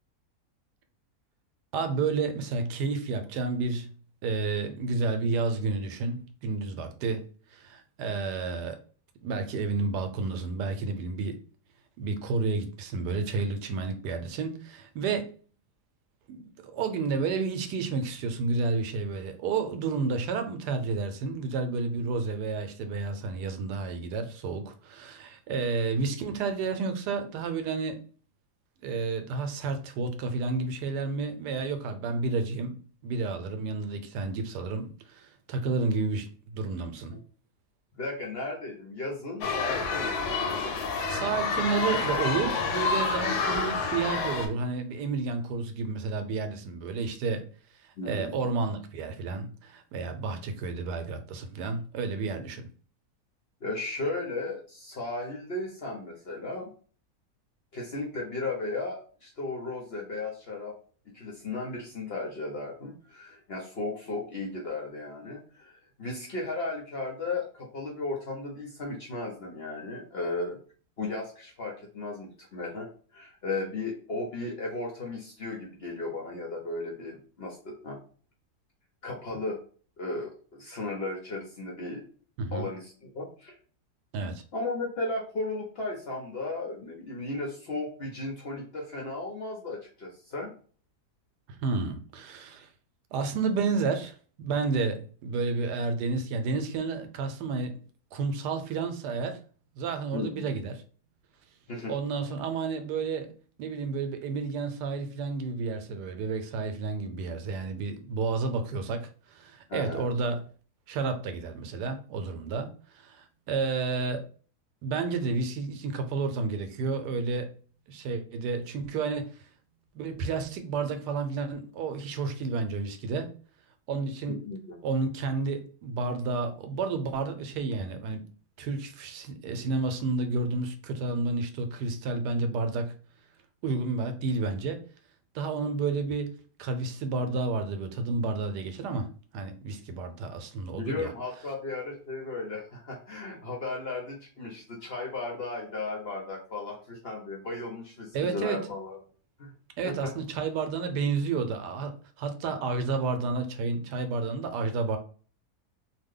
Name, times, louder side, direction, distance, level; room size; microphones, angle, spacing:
voice 1, 1.7-3.9 4.2-7.2 7.5-8.8 9.2-11.4 12.0-15.3 16.3-28.0 28.8-37.1 41.1-47.4 47.8-52.7 82.4-82.6 84.1-84.4 91.6-92.7 93.1-97.8 98.1-99.4 99.8-100.8 101.9-103.3 103.6-110.4 110.9-112.7 112.9-114.3 114.8-117.5 117.9-119.3 119.9-123.3 123.9-124.4 124.8-128.2 128.6-132.9 133.6-134.8 135.3-136.3 136.6-139.1 139.3-141.1 148.1-148.6 149.8-155.0, right 4 dB, 85° right, 1.2 m, -31 dB
voice 2, 37.9-40.7 48.0-48.6 53.6-56.7 57.7-60.7 61.1-70.6 71.0-78.0 79.0-79.6 80.0-82.0 82.5-83.5 84.5-90.5 100.1-100.5 101.7-102.0 109.7-110.1 124.3-124.8 140.8-149.0 149.4-149.5 149.8-150.1, left 2 dB, 55° left, 0.7 m, -35 dB
sound 1, 39.4-44.5, left 4 dB, 75° left, 1.2 m, -28 dB
2.9 x 2.1 x 3.6 m
omnidirectional pair, 1.7 m